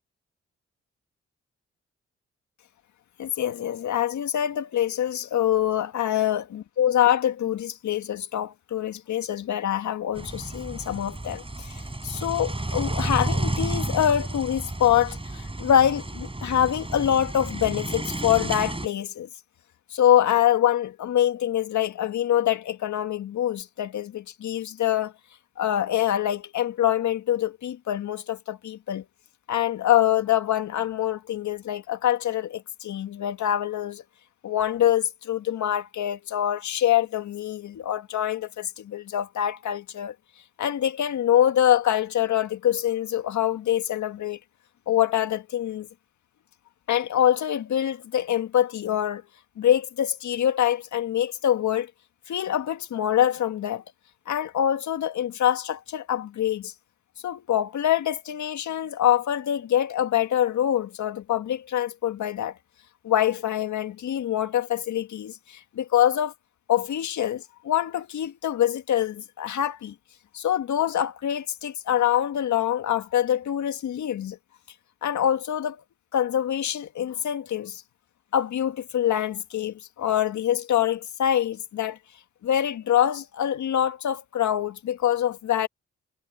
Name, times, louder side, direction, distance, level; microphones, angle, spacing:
voice 1, 3.2-6.4 6.8-19.3 19.9-25.1 25.6-29.0 29.5-34.0 34.4-40.1 40.6-44.4 44.9-45.9 46.9-49.2 49.6-51.9 52.3-53.8 54.3-56.7 57.2-62.5 63.0-66.3 66.7-69.9 70.3-74.4 75.0-75.8 76.1-77.8 78.3-82.0 82.4-85.7, left 10 dB, 70° left, 1.9 m, -25 dB
sound 1, 10.2-18.9, right 2 dB, 20° right, 4.3 m, -31 dB
supercardioid pair, 45°, 30 cm